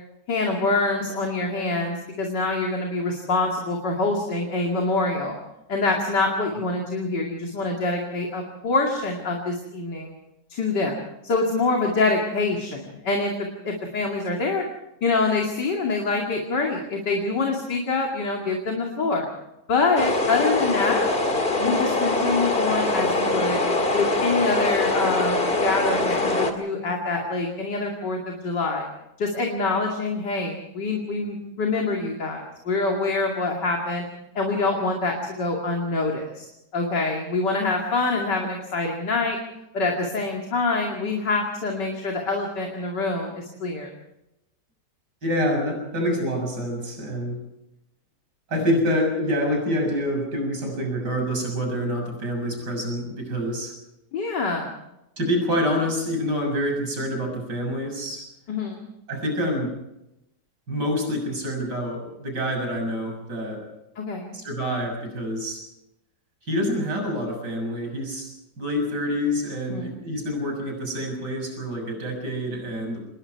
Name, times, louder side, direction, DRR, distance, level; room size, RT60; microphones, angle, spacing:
voice 1, 0.3-5.4 5.7-10.1 10.5-14.6 15.0-19.3 19.7-21.1 21.6-23.6 23.9-28.9 29.2-34.0 34.3-36.5 36.7-39.4 39.7-43.9 54.1-54.7 58.5-58.9 64.0-64.3 69.7-70.0, left 3 dB, 80° left, 1 dB, 3.1 m, -25 dB
sound 1, 20.0-26.5, left 2 dB, 35° left, 2.3 m, -23 dB
voice 2, 45.2-47.4 48.5-53.7 55.2-58.2 59.1-59.7 60.7-63.6 64.3-65.6 66.4-68.3 68.6-73.0, equal, 80° right, 3 dB, 7.4 m, -27 dB
26.5 x 21.0 x 4.7 m, 0.89 s
omnidirectional pair, 1.8 m